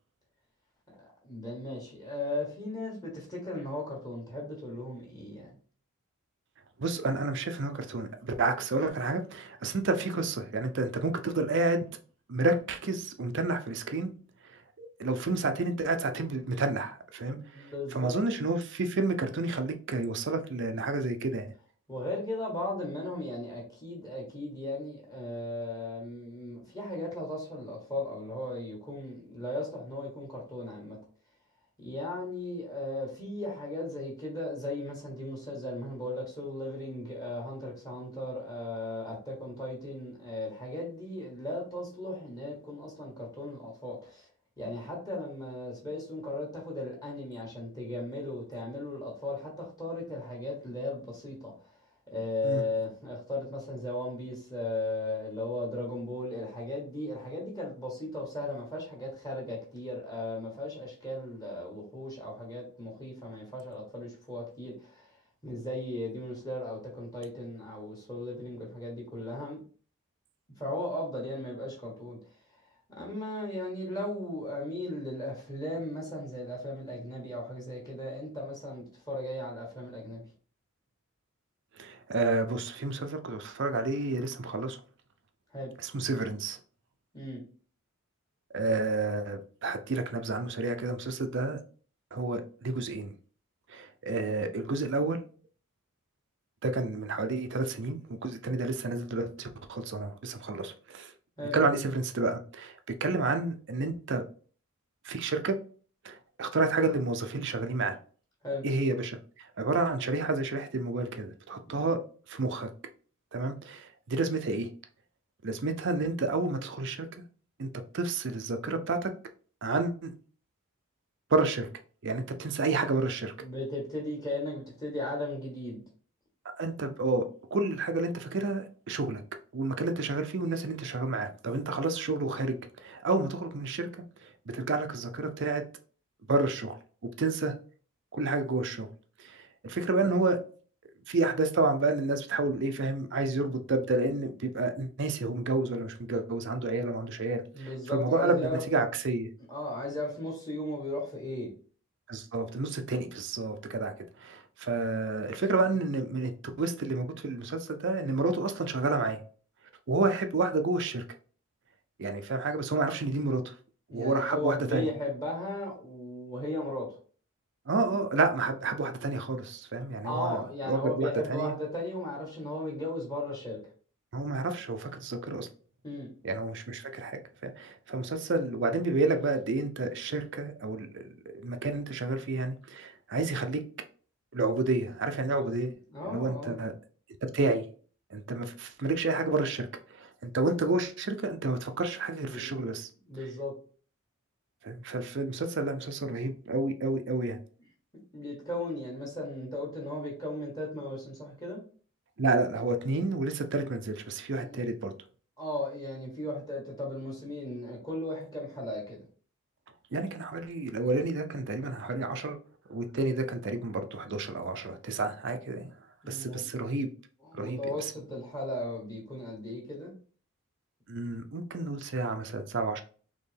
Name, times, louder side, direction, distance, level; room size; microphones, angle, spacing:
voice 1, 1.2-5.5 17.3-18.2 21.9-31.0 31.8-44.3 44.6-51.7 52.1-65.1 65.4-69.6 70.6-72.2 73.0-80.3 85.5-85.7 87.1-87.4 101.4-101.6 108.4-108.6 111.7-111.9 123.4-125.8 147.5-148.6 149.5-151.5 163.9-166.9 170.0-173.6 175.8-176.1 185.3-186.6 192.3-192.5 193.0-193.5 198.1-201.6 204.4-204.7 205.4-209.0 216.0-216.5 217.2-219.9, left 1 dB, 15° left, 1.4 m, -36 dB
voice 2, 6.8-11.9 12.3-14.1 14.4-21.5 52.4-52.6 81.8-84.8 85.8-86.6 88.5-91.6 92.1-93.1 93.7-95.2 96.6-101.1 101.5-102.8 103.0-104.2 105.0-105.6 106.0-108.0 108.6-112.0 112.3-112.7 113.3-114.7 115.4-117.2 117.6-117.7 117.9-119.1 119.6-120.1 121.3-121.7 122.0-123.3 126.4-129.2 129.5-133.9 134.2-135.6 136.3-136.8 137.2-137.5 138.1-138.9 139.2-140.4 141.1-149.3 152.1-153.9 154.2-156.3 156.6-159.2 159.9-161.0 162.0-163.5 163.9-164.9 167.7-171.5 174.1-175.5 176.2-181.0 181.3-183.6 184.3-185.7 186.1-186.7 187.2-187.7 188.1-192.9 194.6-197.4 202.2-204.9 209.9-212.4 212.7-215.7 216.1-216.9 217.3-217.9 220.9-222.8, right 3 dB, 55° right, 0.5 m, -30 dB
4.3 x 3.0 x 3.3 m
head